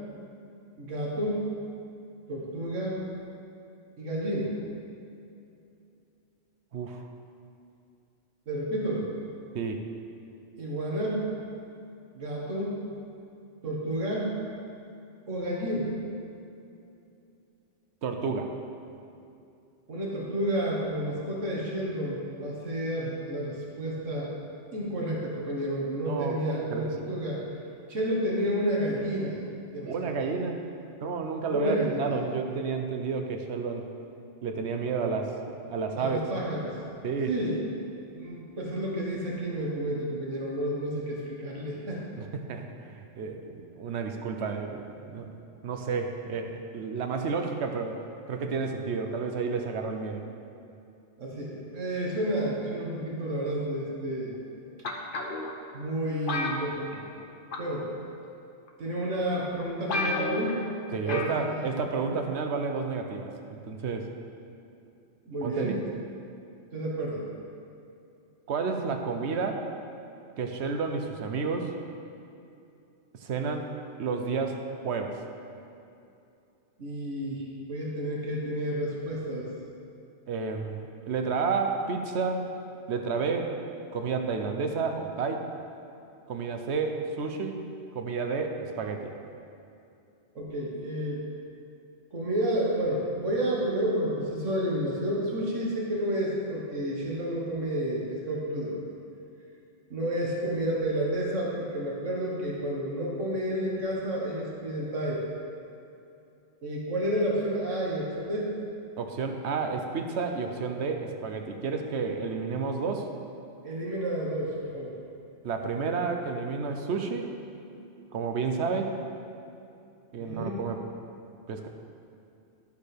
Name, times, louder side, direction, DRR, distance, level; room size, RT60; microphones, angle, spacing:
voice 1, 0.8-1.4 2.3-3.0 4.0-4.5 8.5-9.1 10.6-11.2 12.1-12.8 13.6-14.4 15.3-15.9 19.9-24.3 24.7-27.4 27.9-29.4 29.7-30.1 31.5-32.1 36.0-36.7 37.3-37.6 38.1-42.0 51.2-54.4 55.7-57.0 57.6-57.9 58.8-60.6 61.0-61.6 62.0-62.2 65.3-65.8 66.7-67.3 76.8-79.5 90.3-91.2 92.1-98.8 99.9-105.2 106.6-108.5 113.6-115.0 120.2-120.6, right 1 dB, 85° right, -4 dB, 1.8 m, -30 dB
voice 2, 6.7-7.1 9.5-9.8 18.0-18.5 26.0-26.9 29.9-30.6 31.0-33.9 34.4-35.3 35.6-36.2 37.0-37.3 42.2-45.3 45.6-48.0 48.3-50.3 60.9-64.1 65.4-65.8 68.5-69.6 70.4-71.7 73.2-73.7 74.0-75.2 80.3-82.5 82.9-83.5 83.9-85.4 86.3-87.6 87.9-89.1 109.0-113.1 115.4-117.3 118.1-118.9 120.1-120.8 121.5-121.7, right 5 dB, 65° right, 4 dB, 1.0 m, -31 dB
sound 1, 54.8-55.5 56.3-57.2 57.5-57.8 58.7-58.8 59.3-59.4 59.6-59.7 59.9-60.6 61.1-61.4 61.7-61.8, left 2 dB, 50° left, 0.9 m, -31 dB
11.5 x 6.8 x 3.3 m, 2.7 s
omnidirectional pair, 1.2 m